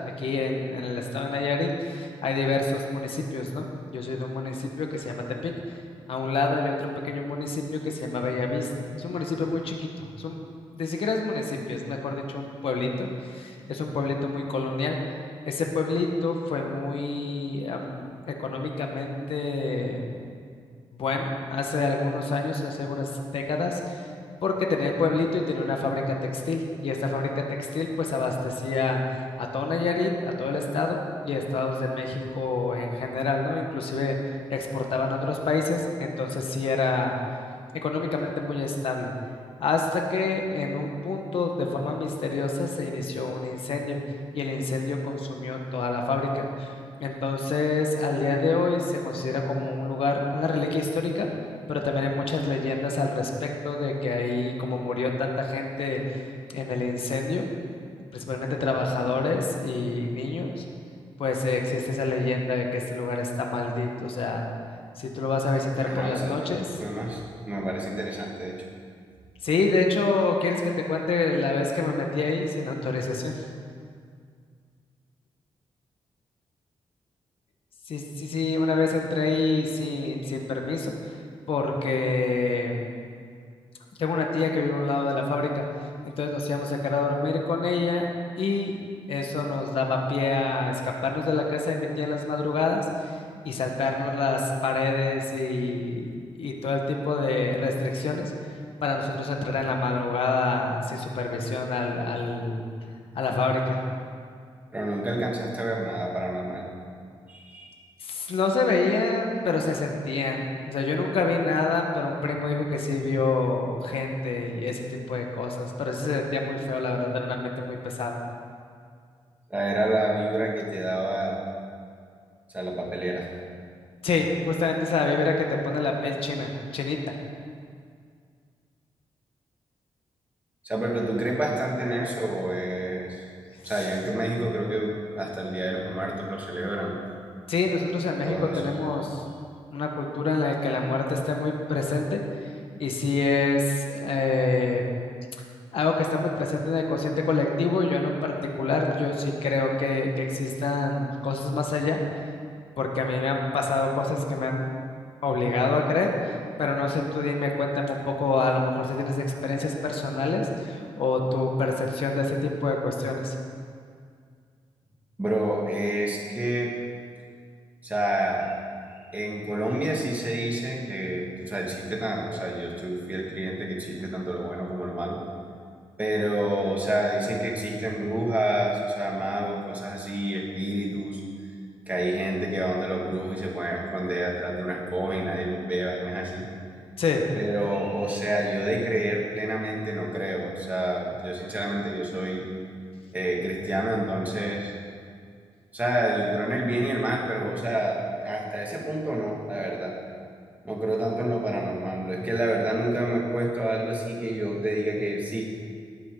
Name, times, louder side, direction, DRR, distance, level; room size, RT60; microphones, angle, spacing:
voice 1, 0.2-5.5 6.1-10.4 10.7-15.0 15.4-20.0 20.9-24.0 24.4-34.2 34.5-37.1 37.8-39.1 39.6-44.0 44.3-46.7 47.0-51.3 51.7-57.5 58.1-60.6 61.2-64.4 65.0-66.7 69.4-73.3 77.9-80.9 81.5-82.8 84.0-85.6 86.2-88.1 88.4-88.7 89.1-96.1 96.4-98.3 98.8-102.6 103.1-103.8 108.0-118.2 124.0-127.0 133.6-133.7 137.5-139.2 139.7-142.5 142.8-144.8 145.7-152.2 152.8-154.6 155.2-163.3 187.0-187.2, left 3 dB, 70° left, 3 dB, 1.4 m, -27 dB
voice 2, 65.8-67.2 67.5-68.5 104.7-106.7 107.3-107.8 119.5-121.4 122.5-123.3 130.6-133.3 133.6-137.0 138.2-138.6 165.2-166.8 167.8-168.5 169.0-175.2 176.0-181.2 181.9-186.5 187.3-192.5 193.1-194.8 195.7-199.9 200.6-205.4, right 1 dB, 15° right, -2 dB, 2.2 m, -28 dB
18.0 x 8.5 x 4.0 m, 2.1 s
wide cardioid pair, 120°, 10 cm